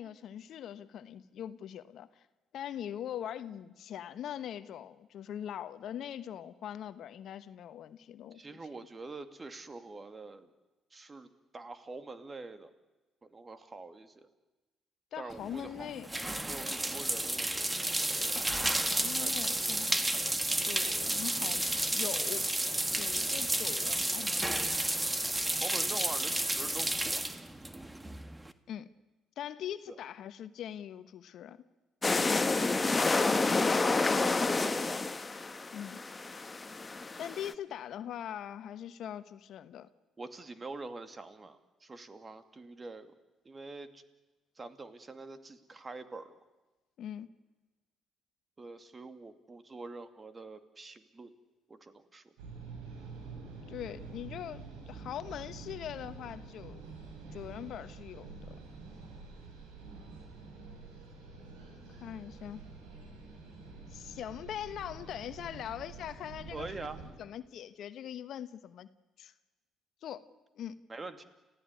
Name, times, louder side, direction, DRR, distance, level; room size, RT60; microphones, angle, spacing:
voice 1, 0.0-2.3 2.5-8.6 15.1-16.1 18.9-20.1 20.6-22.5 23.0-24.6 28.7-28.9 29.4-31.6 35.7-36.0 37.2-39.9 47.0-47.3 53.7-56.8 57.3-58.6 62.0-62.6 63.9-68.9 69.2-69.3 70.0-70.3 70.5-70.8, left 10 dB, 70° left, 13 dB, 1.1 m, -42 dB
voice 2, 8.3-10.5 10.9-12.7 13.2-14.3 15.2-15.9 16.5-17.9 19.0-19.8 25.5-27.2 29.9-30.0 33.2-33.3 33.8-35.2 40.2-43.1 43.4-44.0 44.6-46.3 48.6-51.3 51.7-52.3 66.5-67.0 70.9-71.2, right 3 dB, 30° right, 10 dB, 2.6 m, -45 dB
sound 1, 15.3-28.5, right 1 dB, 15° right, 1.8 m, -32 dB
sound 2, 32.0-37.5, left 3 dB, 25° left, 1.5 m, -29 dB
athens metro, 52.4-67.1, right 4 dB, 85° right, 7.4 m, -47 dB
29.5 x 15.5 x 9.9 m, 1.1 s
supercardioid pair, 60°, 0 cm